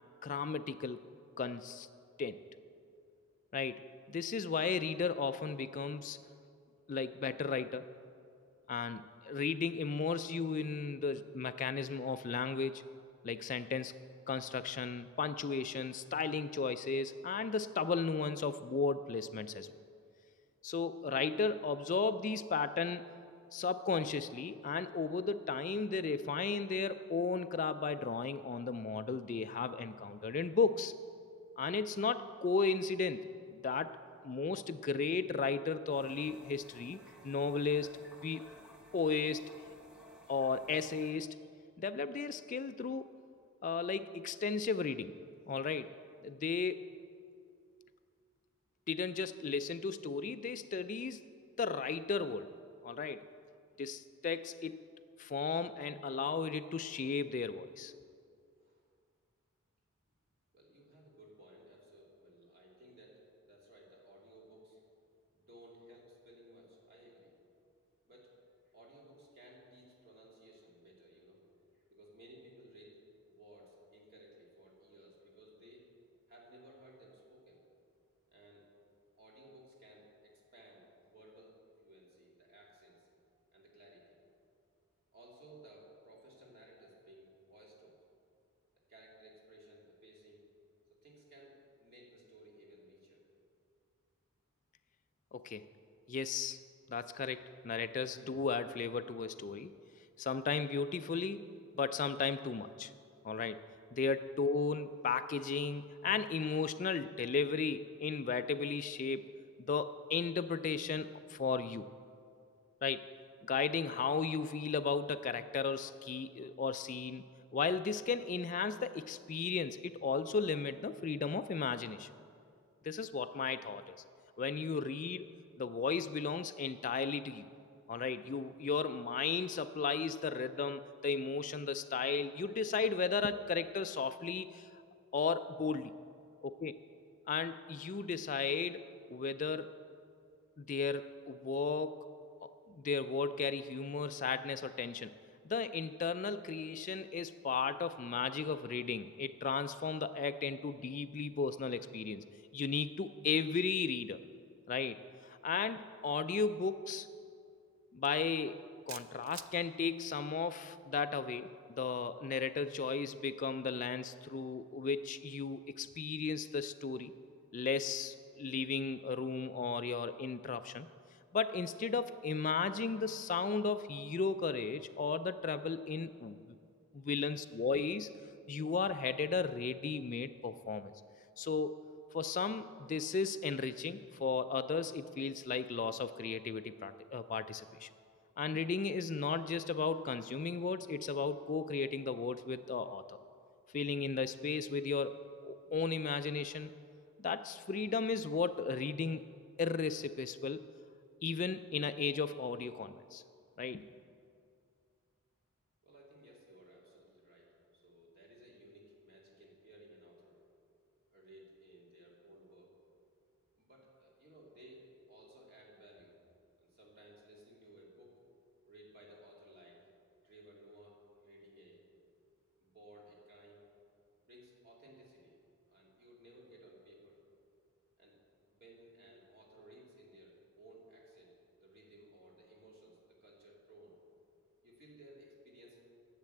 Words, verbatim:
grammatical constant, right? This is why reader often becomes like better writer, and reading immerse you in the mechanism of language, like sentence construction, punctuation, styling choices, and the stubble nuance of word placements as well. So writer absorb these pattern subconsciously, and over the time they refine their own craft by drawing on the model they have encountered in books. And it's not coincident that most great writer thoroughly history, novelist, pe- poet, or essayist develop their skill through uh, like extensive reading. All right, they didn't just listen to story, they studies the writer world. All right, this text it form and allow it to shape their voice. Well, you have a good point. Absolutely. Well, I think that that's right. The audiobooks don't help spelling much. I agree. But audiobooks can teach pronunciation better, you know, because many people read words incorrectly for years because they have never heard them spoken. And audiobooks can expand verbal fluency, the accents, and the clarity. Also, the professional narrators bring voice tones, the character expression, the pacing. So things can make the story even richer. Okay, yes, that's correct. Narrators do add flavor to a story, sometimes beautifully, but sometimes too much. All right, their tone, packaging, and emotional delivery inevitably shape the interpretation for you, right? Guiding how you feel about a character or ski or scene. While this can enhance the experience, it also limit the freedom of imagination. This is what my thought is. When you read, the voice belongs entirely to you. All right, you your mind supplies the rhythm, the emotion, the style. You decide whether a character softly or boldly. Okay, and you decide whether their work their word carry humor, sadness, or tension. The internal creation is part of magic of reading. It transforms the act into deeply personal experience, unique to every reader, right? And audiobooks, by contrast, can take some of that away. The narrator choice become the lens through which you experience the story, less leaving a room or your interruption, but instead of imagining the sound of hero courage or the treble in villain's voice, you are headed a ready-made performance. So for some this is enriching, for others it feels like loss of creativity parti- uh, participation. And reading is not just about consuming words, it's about co-creating the words with the author, filling in the space with your own imagination. That's freedom is what reading irresistible, even in an age of audio convents, right? Well, I think yes, you are absolutely right. So there is a unique magic in hearing an author read in their own work. But uh, you know, they also add value. And sometimes listening to a book read by the author, like Trevor Noah reading a Born a Crime, brings authenticity and you would never get on paper. And when an author reads in their own accent, the rhythm or the emotions, the culture, tone, you feel their experience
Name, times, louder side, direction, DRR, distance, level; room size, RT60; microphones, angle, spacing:
voice 1, 0.2-1.0 1.4-1.9 2.2-2.4 3.5-6.2 6.9-7.8 8.7-12.9 13.2-13.9 14.3-19.7 20.6-23.0 23.5-30.9 31.6-33.2 33.5-34.0 34.2-38.4 38.9-39.5 40.3-41.4 41.8-43.1 43.6-45.1 45.5-45.9 46.2-46.8 48.9-51.2 51.6-52.5 52.8-53.2 53.8-54.8 55.2-57.9 95.3-95.7 96.1-96.6 96.9-99.7 100.2-101.5 101.7-102.9 103.2-103.6 103.9-111.9 112.8-113.1 113.4-117.2 117.5-122.1 122.8-124.0 124.4-125.3 125.6-127.5 127.9-134.7 135.1-135.9 136.4-136.7 137.3-138.8 139.1-139.7 140.6-142.0 142.4-145.1 145.4-152.2 152.5-154.2 154.7-157.1 157.9-167.1 167.5-170.9 171.3-176.6 176.9-178.1 178.5-180.9 181.4-181.8 182.1-187.9 188.4-193.2 193.7-196.7 197.2-199.2 199.6-200.7 201.2-203.2 203.6-203.9, left 5 dB, 35° left, 13 dB, 0.3 m, -35 dB
sound 1, 35.9-41.1, left 1 dB, 5° right, 0.8 m, -57 dB
voice 2, 58.6-58.9 60.5-64.8 65.3-67.3 68.0-68.3 68.7-71.4 71.7-75.9 76.3-77.6 78.3-78.7 79.2-83.1 83.5-84.2 85.1-88.0 88.7-90.5 90.9-93.2 103.8-104.0 205.8-210.4 211.1-212.7 213.6-216.1 216.6-218.1 218.7-219.8 220.2-221.8 222.6-223.7 224.2-225.4 225.7-227.2 228.0-228.2 228.5-234.0 234.6-235.8, right 1 dB, 45° right, -3 dB, 2.7 m, -59 dB
sound 2, 158.0-158.2 158.9-159.5, right 10 dB, 75° right, 0.4 m, -47 dB
10.5 x 7.4 x 7.9 m, 2.3 s
head